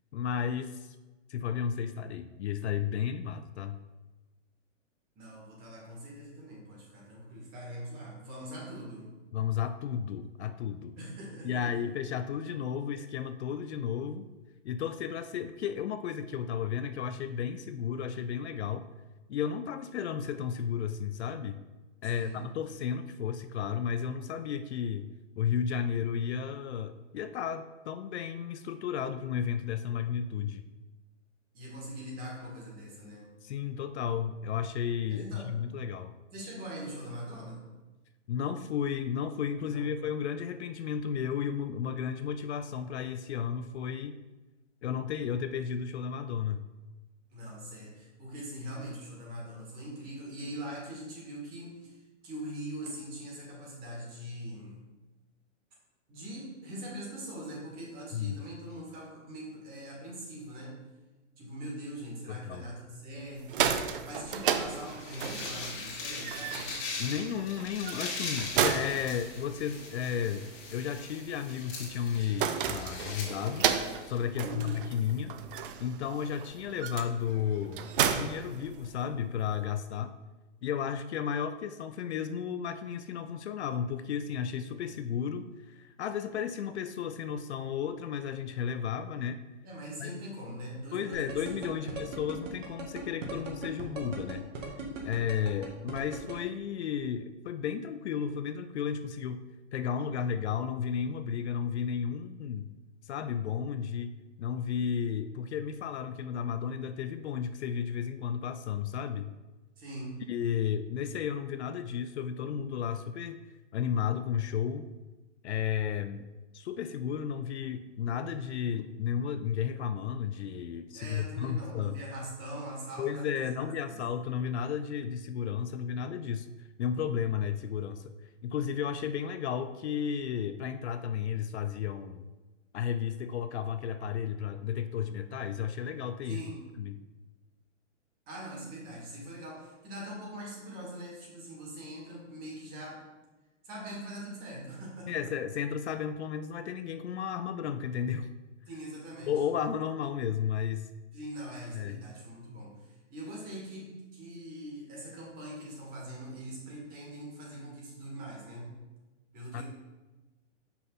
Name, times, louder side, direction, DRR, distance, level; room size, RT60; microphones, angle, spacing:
voice 1, 0.1-1.0 1.3-3.8 9.3-10.9 11.4-14.2 14.6-18.9 19.3-21.6 22.0-25.1 25.4-30.6 33.4-36.1 38.3-44.2 44.8-46.6 58.1-58.4 62.3-62.6 67.0-73.7 74.1-75.3 75.8-77.8 78.1-80.1 80.6-89.4 90.0-90.1 90.9-94.4 94.7-99.4 99.7-102.7 103.0-104.1 104.4-109.3 110.3-113.4 113.7-114.9 115.4-116.3 116.5-122.0 123.0-126.5 126.8-128.1 128.4-132.2 132.7-136.4 136.8-137.0 145.1-148.3 149.3-150.9 151.7-152.0 159.5-159.6, left 8 dB, 60° left, 10 dB, 0.5 m, -33 dB
voice 2, 5.2-9.1 11.0-11.8 22.0-22.5 31.5-33.3 35.1-35.5 36.3-37.7 39.6-40.0 47.3-54.8 56.1-60.8 61.4-66.7 74.4-74.8 89.6-92.1 109.8-110.2 120.9-124.0 136.2-136.7 138.3-143.0 143.6-145.2 148.7-149.3 151.1-158.7 159.3-159.6, right 1 dB, 25° right, -3 dB, 2.0 m, -42 dB
sound 1, 63.3-79.2, right 8 dB, 45° right, 0.5 m, -34 dB
sound 2, 64.7-74.2, left 4 dB, 35° left, 2.0 m, -41 dB
sound 3, 91.1-96.3, right 4 dB, 80° right, 1.7 m, -39 dB
5.8 x 5.6 x 4.0 m, 1.2 s
hypercardioid pair, 145°, 38 cm